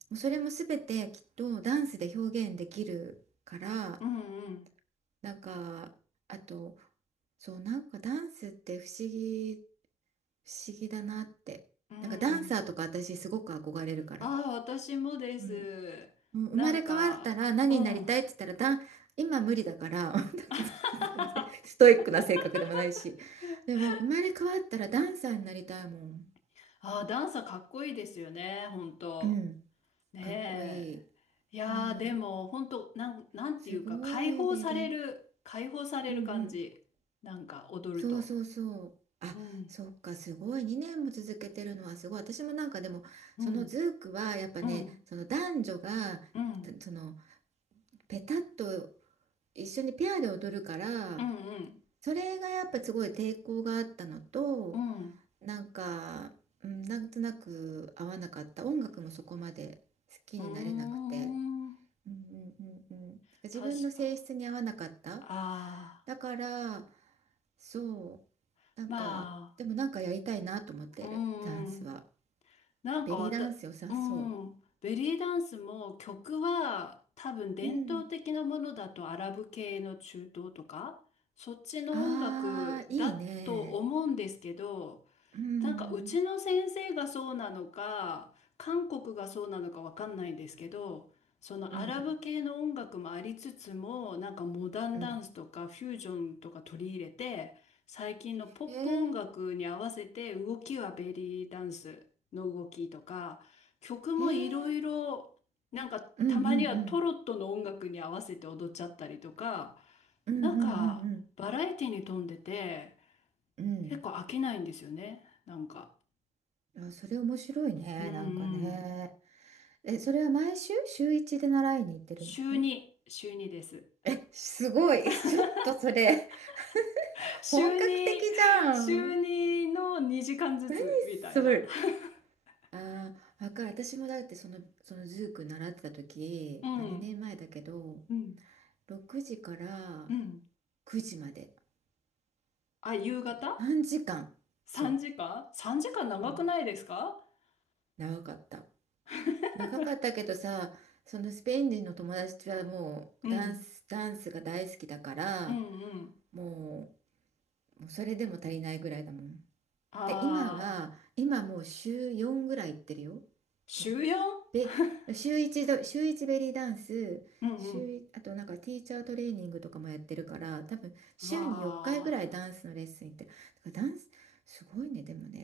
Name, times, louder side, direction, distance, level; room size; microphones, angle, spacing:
voice 1, 0.1-1.1 1.4-3.1 3.5-4.0 5.2-5.9 6.3-6.7 7.4-9.6 10.5-11.6 12.0-14.3 15.4-15.6 16.3-20.7 21.1-21.3 21.8-26.3 29.2-29.5 30.2-31.0 31.7-32.2 33.7-34.9 36.1-36.5 38.0-38.9 39.2-39.4 39.8-44.8 45.1-46.2 46.7-47.1 48.1-48.9 49.6-51.2 52.0-54.8 55.4-56.3 56.6-59.7 60.3-60.8 61.1-61.3 62.1-63.2 63.4-65.2 66.1-66.8 67.6-68.2 68.8-69.2 69.6-71.1 71.4-72.0 73.1-74.2 77.6-78.0 81.9-83.7 85.3-86.2 91.7-92.0 94.9-95.1 98.7-99.2 104.2-104.7 106.2-107.0 110.3-111.2 113.6-113.9 116.8-119.1 119.4-122.6 124.0-129.1 130.7-131.1 131.3-131.7 132.7-133.1 133.4-138.0 138.9-140.1 140.9-141.5 143.6-144.3 144.8-144.9 146.2-146.4 148.0-148.6 149.6-150.8 151.1-153.0 153.3-153.6 153.9-155.5 156.3-156.9 157.8-159.4 160.1-160.9 161.2-163.2 163.9-164.0 164.5-164.7 165.1-167.2 167.7-170.9 171.2-175.4, right 7 dB, 90° right, 1.2 m, -34 dB
voice 2, 4.0-4.7 11.9-12.5 14.2-16.1 16.5-17.3 17.7-18.1 20.5-21.5 22.4-23.1 23.4-24.0 26.6-29.3 30.1-30.9 31.5-36.7 37.2-38.2 39.3-39.7 43.4-43.7 44.6-45.0 46.3-46.7 51.2-51.8 54.7-55.2 60.4-61.8 63.5-63.8 65.2-66.0 68.9-69.5 71.0-71.9 72.8-73.5 73.9-81.0 81.4-83.2 83.5-85.0 85.6-88.3 88.6-91.0 91.4-97.5 97.9-102.0 102.3-105.3 105.7-110.0 110.4-111.0 111.4-112.9 113.9-115.9 118.0-118.8 122.2-123.8 125.0-125.7 127.2-132.2 136.6-137.1 138.1-138.4 140.1-140.4 142.8-143.6 144.7-147.2 149.1-149.9 153.2-153.6 155.5-156.1 159.9-160.7 163.7-165.0 167.4-167.8 171.2-172.1, left 6 dB, 85° left, 1.5 m, -36 dB
16.0 x 11.0 x 2.7 m
wide cardioid pair, 140°, 11 cm